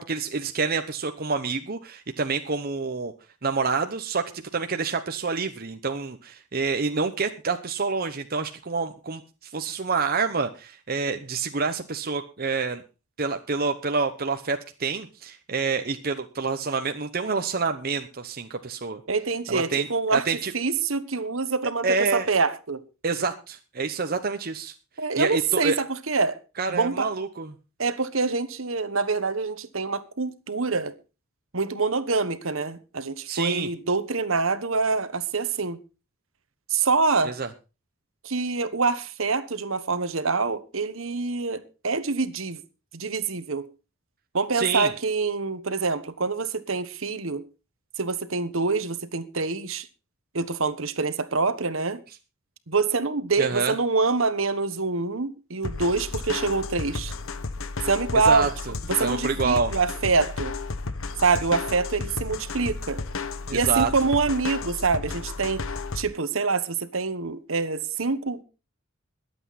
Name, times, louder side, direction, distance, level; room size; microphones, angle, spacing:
voice 1, 0.0-3.1 3.4-4.2 4.5-12.8 13.2-19.0 19.5-20.5 21.8-22.3 23.0-24.7 25.2-25.8 26.6-27.5 33.3-33.7 37.2-37.5 44.5-44.9 53.4-53.7 58.3-58.5 59.0-59.7 63.5-63.9, right 4 dB, 45° right, 0.9 m, -27 dB
voice 2, 19.1-22.8 25.0-26.4 26.7-27.1 27.8-30.9 31.5-35.8 36.7-37.3 38.2-42.6 42.9-43.7 44.3-47.4 48.0-49.9 50.3-52.0 52.7-57.1 57.8-58.5 58.9-60.5 61.2-63.0 63.5-65.7 65.9-68.4, right 4 dB, 65° right, 1.3 m, -25 dB
sound 1, 55.6-66.0, left 3 dB, 70° left, 1.1 m, -33 dB
22.0 x 8.2 x 4.1 m
head